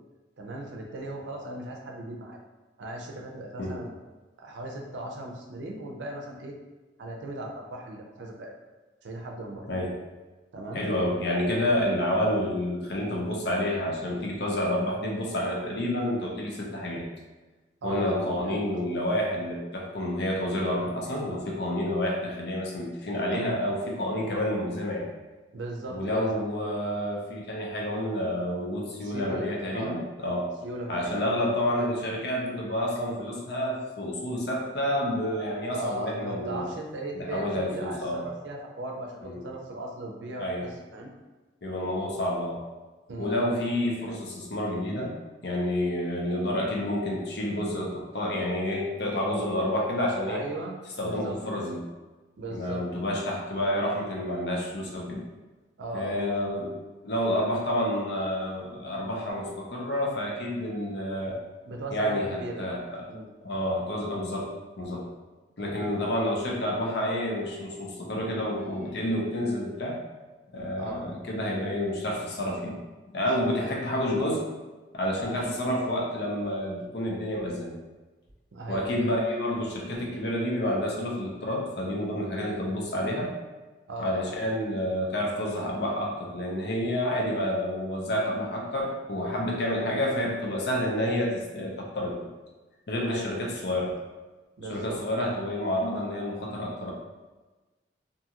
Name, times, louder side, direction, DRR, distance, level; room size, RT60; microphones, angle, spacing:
voice 1, 0.4-2.4 2.8-3.9 4.4-6.6 7.0-8.5 9.0-9.7 10.5-10.9 17.8-18.8 23.3-23.6 25.5-26.4 29.0-30.0 30.6-31.2 35.7-41.1 43.1-43.4 50.3-51.3 52.4-52.8 55.8-56.6 61.6-62.8 63.1-63.3 70.8-71.1 73.6-74.0 75.3-75.6 78.5-78.9 83.9-84.3 93.1-93.6 94.6-95.4 95.9-96.1, right 1 dB, 85° right, 1 dB, 0.5 m, -37 dB
voice 2, 10.7-17.0 17.8-25.1 25.9-30.5 30.9-36.7 37.1-38.2 39.2-39.4 40.4-40.6 41.6-42.6 43.2-45.1 45.4-50.4 51.0-51.9 52.5-55.2 55.9-56.7 57.0-61.3 61.9-63.0 63.4-64.5 64.8-65.1 65.6-70.0 70.5-72.8 73.1-74.4 74.9-77.7 78.7-83.3 84.0-92.1 92.9-94.0 94.7-96.9, left 1 dB, 65° left, -2 dB, 0.6 m, -29 dB
2.6 x 2.4 x 2.8 m, 1.2 s
head